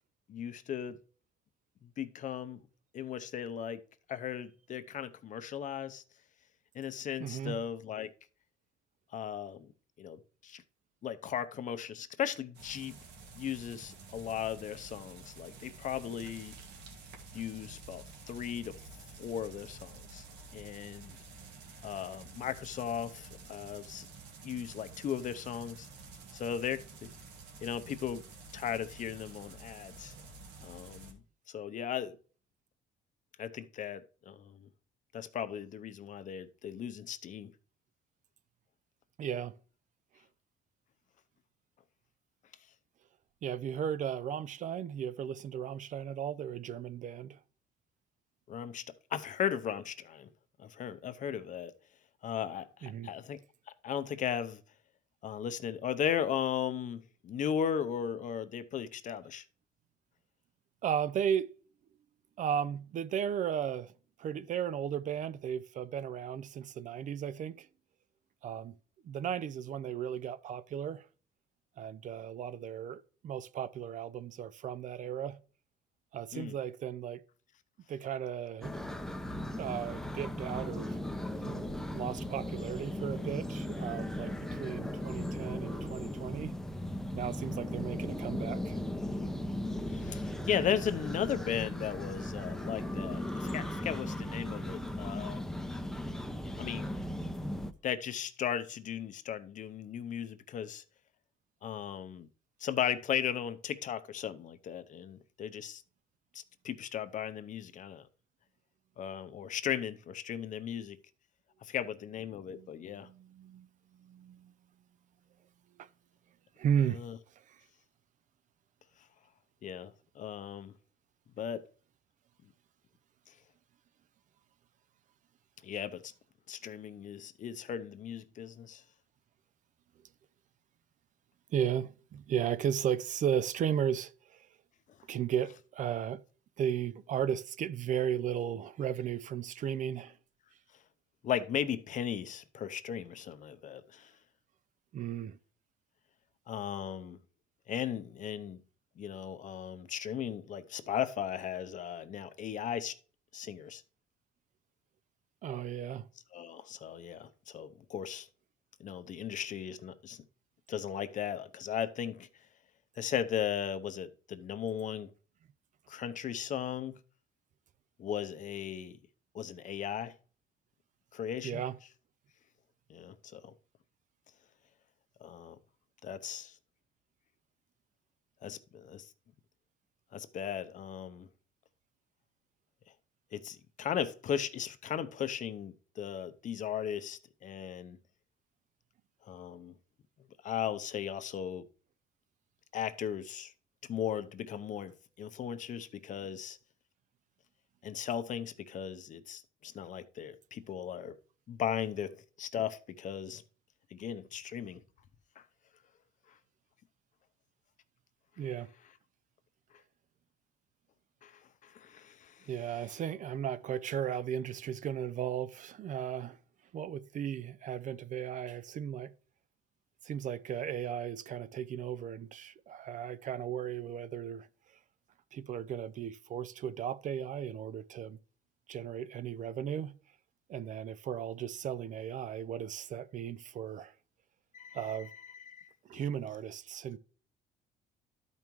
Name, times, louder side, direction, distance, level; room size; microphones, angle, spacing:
voice 1, 0.3-1.0 2.0-2.6 2.9-3.8 4.1-6.0 6.7-8.1 9.1-9.7 10.0-10.6 11.0-12.9 13.3-16.5 17.3-18.8 19.2-20.2 20.5-21.2 21.8-24.1 24.4-25.9 26.3-26.8 27.6-28.2 28.5-30.1 30.6-31.2 31.5-32.2 33.4-34.7 35.1-37.5 48.5-48.8 49.1-50.3 50.6-51.7 52.2-53.4 53.8-54.6 55.2-59.4 76.3-76.5 89.9-95.4 96.6-96.9 97.8-100.8 101.6-102.3 102.6-105.8 106.3-108.1 109.0-111.0 111.6-113.1 116.8-117.2 119.6-120.7 121.4-121.7 125.6-126.1 126.5-128.8 141.2-144.1 146.5-147.2 147.7-148.6 149.0-152.9 153.3-153.8 156.3-158.3 158.8-160.2 160.7-162.3 163.0-165.1 165.9-167.0 168.0-169.0 169.3-170.1 171.1-171.6 172.9-173.5 175.2-175.6 176.0-176.6 178.4-179.1 180.1-181.3 183.3-188.0 189.2-189.7 190.4-191.7 192.7-193.5 193.9-196.6 197.8-201.2 201.5-203.4 203.9-204.8 205.4-205.5 211.2-212.5 234.5-234.8 235.3-235.7, left 9 dB, 50° left, 0.7 m, -37 dB
voice 2, 7.2-7.6 30.1-30.2 39.2-39.6 43.4-47.4 52.8-53.1 60.8-61.5 62.4-63.9 64.2-67.7 68.4-68.8 69.0-71.1 71.8-75.4 76.1-77.2 77.9-78.7 79.6-81.0 81.4-81.6 81.9-86.6 87.1-88.8 112.5-114.5 115.8-115.9 116.6-117.0 117.4-117.6 131.5-134.5 135.1-136.2 136.6-140.2 144.9-145.4 155.4-156.1 171.4-171.8 208.4-208.7 212.5-216.4 216.7-219.1 220.0-224.5 225.3-228.2 228.7-230.0 230.5-233.9 234.7-235.1 235.8-237.0, right 9 dB, 50° right, 0.5 m, -35 dB
Field Watering Sprinklers, 12.5-31.1, right 3 dB, 85° right, 1.8 m, -51 dB
sound 1, 78.6-97.7, left 1 dB, 5° left, 0.6 m, -37 dB
12.5 x 5.3 x 3.1 m
cardioid pair, 110°, 17 cm